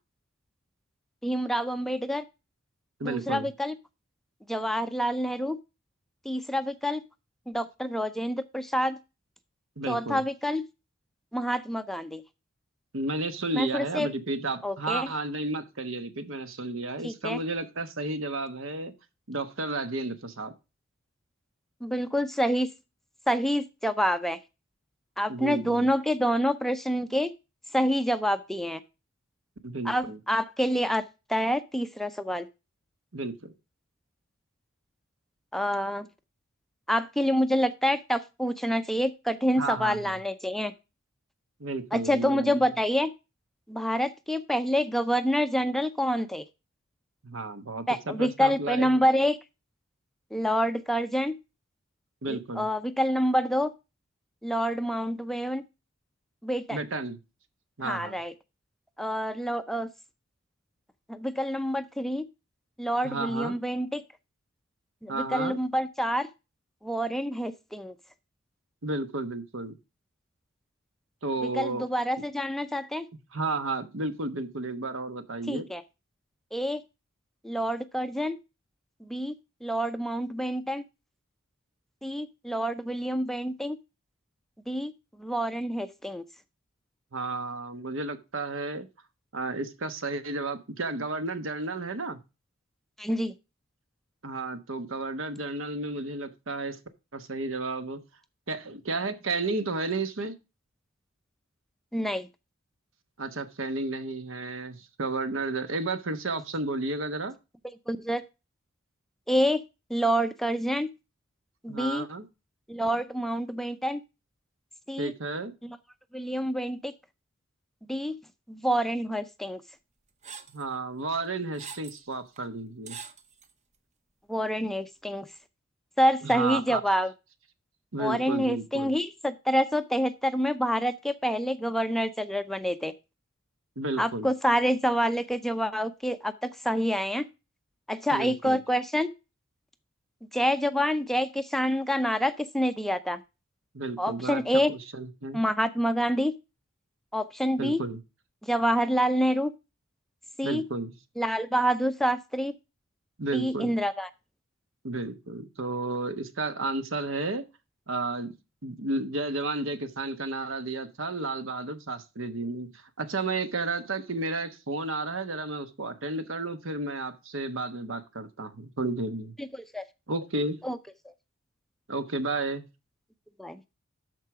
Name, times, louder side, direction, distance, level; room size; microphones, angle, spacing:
voice 1, 1.2-2.2 3.0-3.8 4.5-5.6 6.2-7.0 7.5-9.0 9.9-10.6 11.3-12.2 13.5-14.1 14.6-15.1 17.0-17.4 21.8-22.7 23.3-24.4 25.2-27.3 27.7-28.8 29.8-31.0 31.3-32.5 35.5-36.1 36.9-40.7 41.9-43.1 43.7-46.4 47.9-49.4 50.3-51.4 52.3-53.7 54.4-55.6 56.4-56.8 57.8-58.3 59.0-59.9 61.1-62.3 62.8-64.0 65.0-66.3 66.8-67.9 71.5-73.1 75.5-75.8 76.5-76.8 77.4-78.4 79.1-79.4 79.6-80.8 82.0-83.8 84.7-84.9 85.2-86.2 93.0-93.3 101.9-102.3 107.9-108.2 109.3-109.6 109.9-110.9 111.6-112.1 112.7-114.0 114.9-115.1 115.6-115.8 116.1-116.9 117.9-118.2 118.5-119.6 124.3-125.3 126.0-127.1 128.0-132.9 134.0-137.2 137.9-139.1 140.3-143.2 144.0-144.7 145.3-146.3 147.1-147.8 148.4-149.5 150.4-150.6 151.2-152.5 153.3-154.1 169.4-169.5 169.7-169.8 170.6-170.8 173.4-173.6, equal, ahead, 0.5 m, -27 dB
voice 2, 3.0-3.5 9.8-10.2 12.9-18.9 19.3-20.5 25.3-25.8 29.6-30.2 33.1-33.5 39.6-40.1 41.6-42.6 47.2-48.9 52.2-52.7 56.7-57.2 57.8-58.2 63.0-63.6 65.1-65.6 68.8-69.8 71.2-71.8 73.3-75.7 87.1-88.9 89.3-92.2 94.2-96.8 97.1-98.0 98.5-100.3 103.2-107.3 111.7-112.3 115.0-115.5 120.5-123.0 126.2-126.8 127.9-128.9 133.8-134.3 138.1-138.6 143.7-144.4 144.7-145.4 147.6-148.0 150.4-150.9 153.2-153.7 154.8-157.4 157.9-158.3 158.6-169.3 170.1-170.6 171.9-172.6, right 2 dB, 70° right, 1.2 m, -32 dB
metal wires scraping, 120.2-120.6 121.2-122.0 122.4-122.5 122.9-123.5, right 6 dB, 35° right, 0.9 m, -43 dB
12.5 x 4.7 x 4.7 m
head